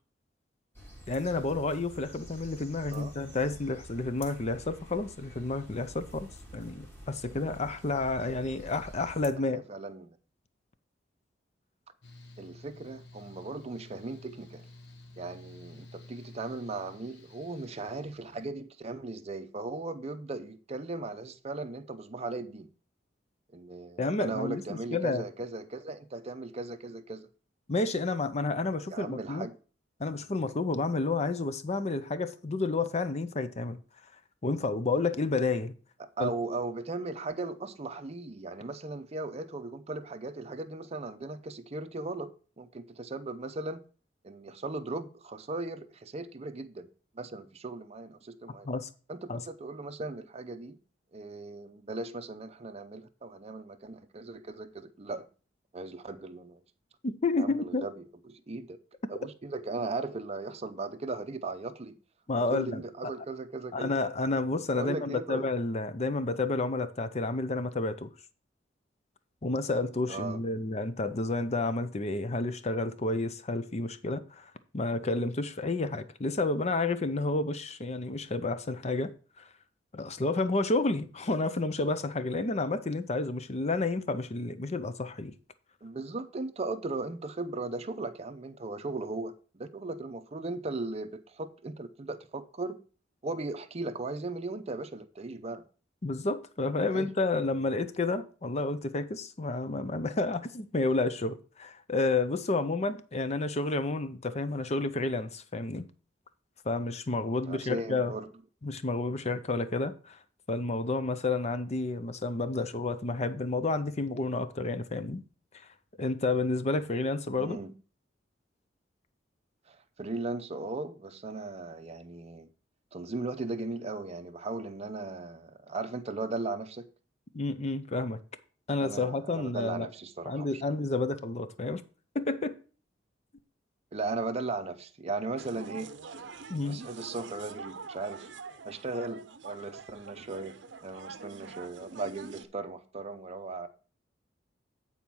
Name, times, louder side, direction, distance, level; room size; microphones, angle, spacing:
sound 1, 0.7-9.3, right 1 dB, 15° left, 1.6 m, -49 dB
voice 1, 1.1-9.6 24.0-25.2 27.7-29.5 30.0-33.8 34.4-35.7 36.2-36.3 48.6-48.9 49.3-49.4 57.0-57.9 62.3-62.8 63.7-68.1 69.4-79.1 79.4-79.5 79.9-85.3 96.0-105.9 106.6-108.1 108.6-110.2 110.5-115.2 116.0-117.6 127.3-128.2 128.7-129.9 130.2-131.8 132.1-132.6 136.5-136.8, left 3 dB, 35° left, 0.7 m, -30 dB
voice 2, 9.5-10.2 12.4-14.6 15.2-22.7 23.5-27.3 28.9-29.5 36.0-43.8 44.2-46.9 47.1-48.7 49.1-50.8 51.1-55.3 55.7-56.6 57.4-58.8 59.1-62.0 62.3-63.9 64.8-65.5 70.1-70.4 85.8-92.8 93.2-95.6 96.9-97.1 107.5-108.3 117.4-117.7 119.7-122.5 122.9-126.9 128.8-130.5 133.9-135.9 136.6-138.3 138.6-143.7, right 3 dB, 35° right, 0.6 m, -37 dB
Mechanical fan, 12.0-18.5, left 2 dB, 70° left, 1.1 m, -52 dB
sound 2, 135.4-142.4, right 5 dB, 75° right, 0.6 m, -45 dB
8.7 x 4.3 x 6.1 m
head